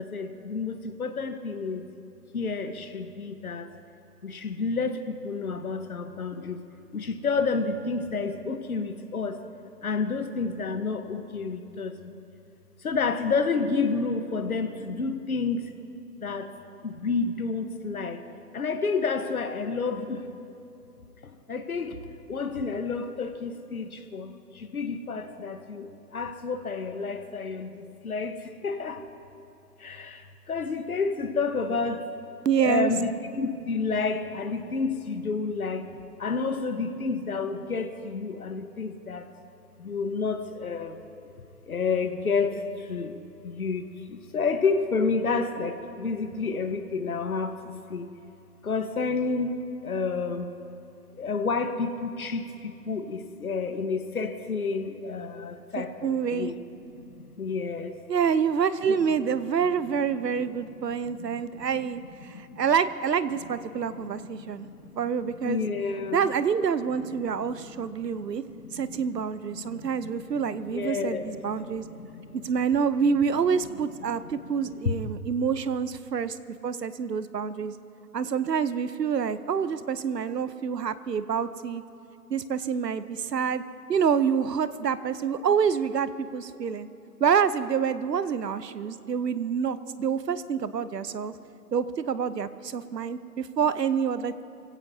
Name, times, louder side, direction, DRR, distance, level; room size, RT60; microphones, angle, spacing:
voice 1, 0.0-1.8 2.3-3.7 4.2-6.6 6.9-9.4 9.8-12.1 12.8-15.6 16.2-16.5 16.8-18.2 18.5-20.2 21.2-22.0 22.3-29.0 29.8-32.1 32.6-35.8 36.2-39.3 39.8-41.0 41.7-43.1 43.4-47.5 47.9-48.1 48.6-49.6 49.8-50.5 51.2-56.6 57.0-57.9 58.9-59.0 61.0-61.5 62.3-62.6 64.1-65.0 65.4-66.2 67.3-69.0 69.6-72.4 74.1-74.2 74.8-75.2, left 4 dB, 60° left, 7 dB, 1.3 m, -30 dB
voice 2, 32.4-32.9 55.8-56.5 58.1-64.7 65.0-65.6 66.1-68.4 68.7-71.9 72.4-76.4 76.6-77.7 78.1-81.8 82.3-83.6 83.9-86.9 87.2-91.3 91.7-94.4, right 7 dB, 75° right, 14 dB, 0.9 m, -27 dB
25.0 x 16.5 x 2.8 m, 2.8 s
hypercardioid pair, 175°, 49 cm